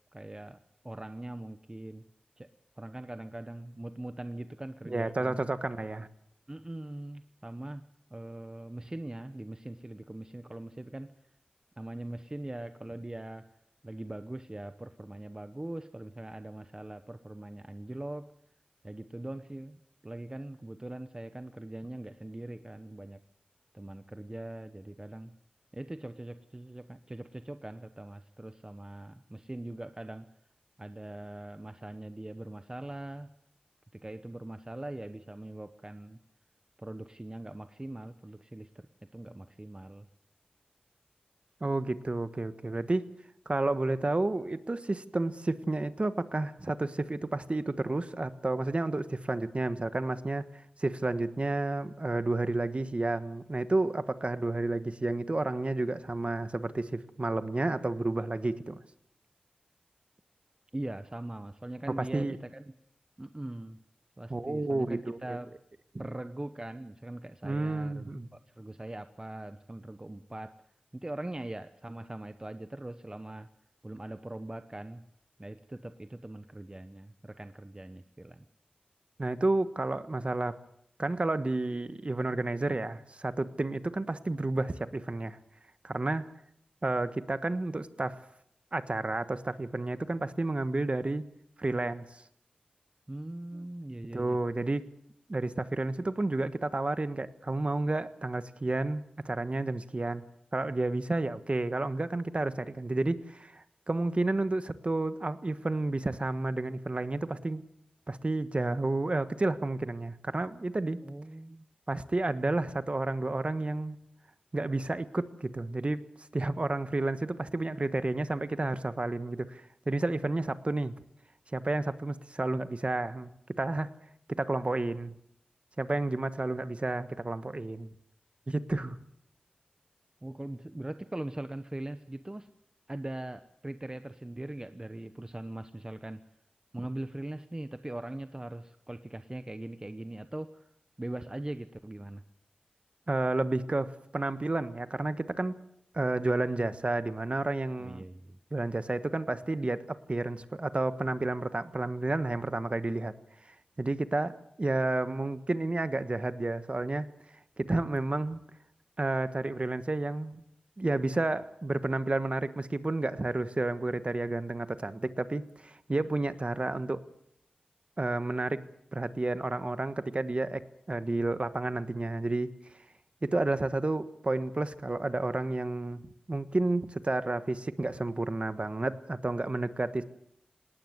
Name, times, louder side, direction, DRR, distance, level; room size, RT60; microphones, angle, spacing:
voice 1, 0.1-2.1 2.4-2.5 2.8-5.4 6.5-11.2 11.8-13.5 13.8-18.3 18.8-23.2 23.7-25.4 25.7-30.3 30.8-33.3 33.9-36.2 36.8-38.9 39.1-40.1 60.7-62.6 63.2-63.8 64.2-65.5 66.0-70.5 70.9-73.5 73.8-75.1 75.4-78.5 93.1-94.4 111.0-111.7 130.2-132.5 132.9-136.2 136.7-140.7 141.0-142.2 147.8-148.4, right 1 dB, 25° right, 10 dB, 0.9 m, -41 dB
voice 2, 4.8-6.1 41.6-43.1 43.5-58.8 62.0-62.4 64.3-65.4 67.4-68.3 79.2-80.6 81.0-85.4 85.8-86.3 86.8-88.2 88.7-91.3 91.6-92.2 94.1-94.9 95.3-100.2 100.5-107.6 108.1-111.0 111.9-114.0 114.5-116.1 116.3-121.0 121.5-123.3 123.6-123.9 124.3-125.1 125.8-127.9 128.5-129.0 143.1-145.6 145.9-148.0 148.5-153.1 153.8-157.1 157.6-158.4 159.0-160.4 160.8-167.0 168.0-168.6 168.9-170.6 170.9-172.5 173.2-180.0, right 2 dB, 40° right, 12 dB, 1.3 m, -31 dB
19.0 x 18.5 x 8.0 m, 0.74 s
cardioid pair, 50°, 3 cm